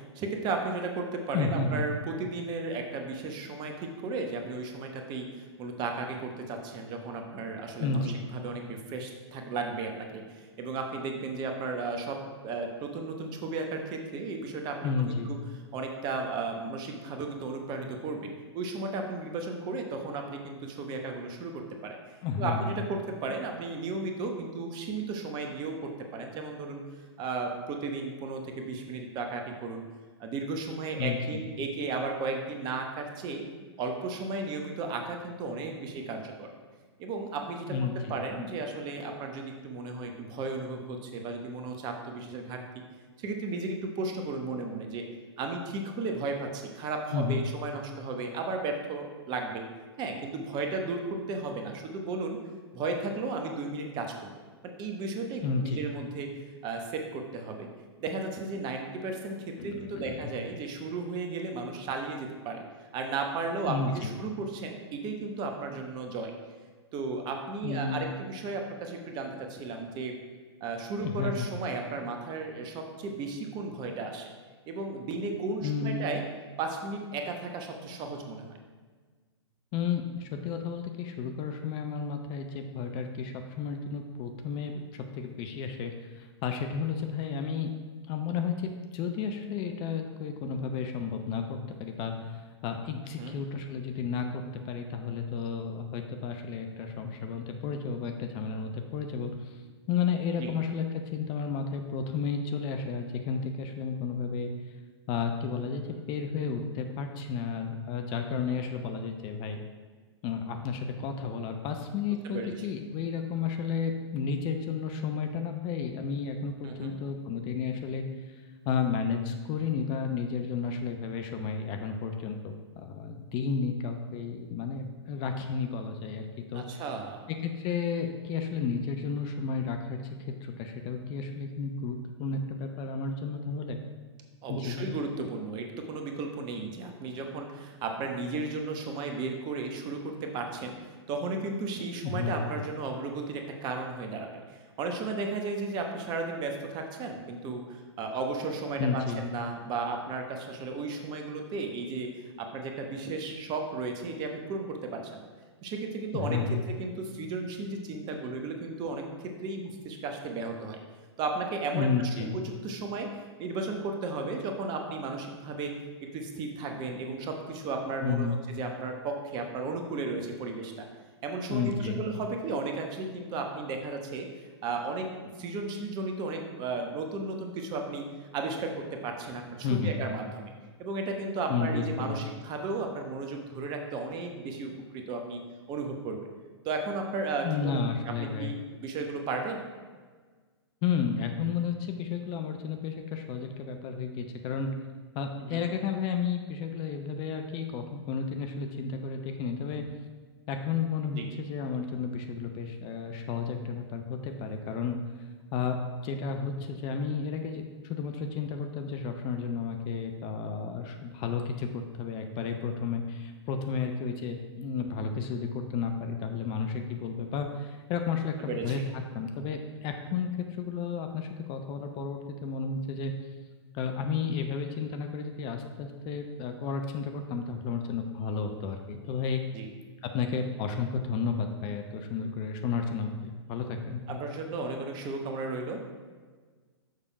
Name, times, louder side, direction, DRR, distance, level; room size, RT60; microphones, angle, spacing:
voice 1, 0.0-15.4 15.7-26.8 27.2-29.8 30.2-33.4 33.8-36.5 37.0-37.8 38.1-42.8 43.2-45.1 45.4-49.7 50.0-52.4 52.7-54.3 54.6-56.3 56.6-57.7 58.0-66.3 66.9-70.2 70.6-74.3 74.7-76.2 76.6-78.5 93.2-93.3 100.4-100.5 108.3-108.6 112.3-112.5 116.6-117.0 126.5-127.2 134.4-155.3 155.6-156.4 156.8-160.8 161.2-165.8 166.0-168.3 168.6-170.9 171.2-175.1 175.4-178.1 178.3-180.5 180.8-185.4 185.7-186.2 186.6-187.8 188.1-189.6 195.4-195.7 201.1-201.3 218.5-218.8 229.5-229.7 234.1-235.8, right 3 dB, 30° right, 4 dB, 1.0 m, -34 dB
voice 2, 1.3-1.9 7.8-8.2 14.8-15.3 22.2-22.7 31.0-31.4 37.7-38.2 47.1-47.4 55.4-55.8 59.6-60.3 63.7-64.1 67.6-68.1 71.0-71.5 75.6-76.0 79.7-87.7 88.1-99.6 99.9-100.8 101.1-104.5 105.1-109.6 110.2-126.6 127.4-133.8 134.5-134.9 142.0-142.5 148.8-149.2 156.1-156.6 161.7-162.3 168.0-168.4 171.5-172.0 179.6-180.0 181.5-182.3 187.4-188.5 190.8-194.7 195.1-199.8 200.5-205.0 205.5-205.8 206.0-223.1 223.7-229.4 230.0-234.2, left 6 dB, 35° left, 5 dB, 0.6 m, -32 dB
6.6 x 5.3 x 4.7 m, 1.4 s
figure-of-eight pair, 110°, 14 cm